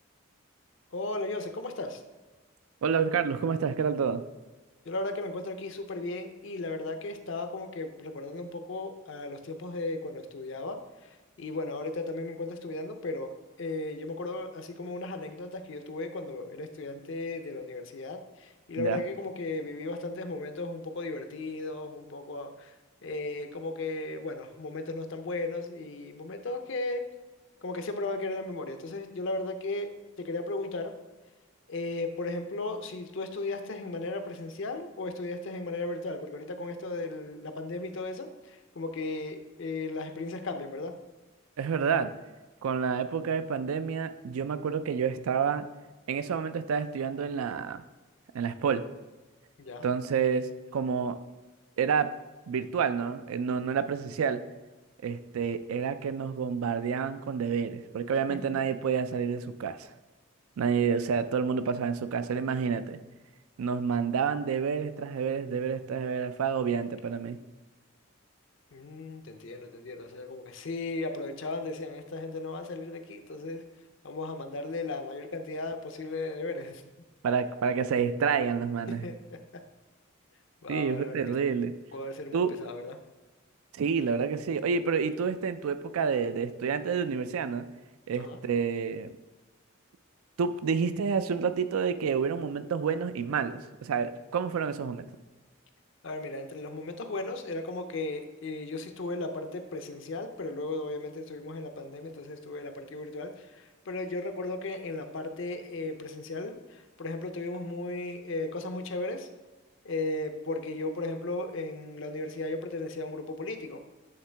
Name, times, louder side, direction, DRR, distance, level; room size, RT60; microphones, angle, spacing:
voice 1, 0.9-2.0 4.9-22.7 23.0-27.0 27.6-30.9 31.7-41.0 49.6-49.9 58.3-58.6 68.7-73.6 74.0-76.8 79.0-79.1 80.6-81.3 81.9-83.0 88.1-88.4 96.0-109.3 109.8-113.8, left 2 dB, 60° left, 7 dB, 0.5 m, -36 dB
voice 2, 2.8-4.2 18.8-19.0 41.6-42.1 42.6-45.7 46.1-47.8 48.3-48.8 49.8-51.2 51.8-52.1 52.5-54.4 55.0-59.9 60.6-63.0 63.6-67.4 77.2-79.1 80.7-81.7 82.3-82.5 83.7-87.6 88.1-89.1 90.4-95.1, right 6 dB, 85° right, 12 dB, 0.4 m, -29 dB
8.7 x 3.8 x 3.3 m, 1.2 s
head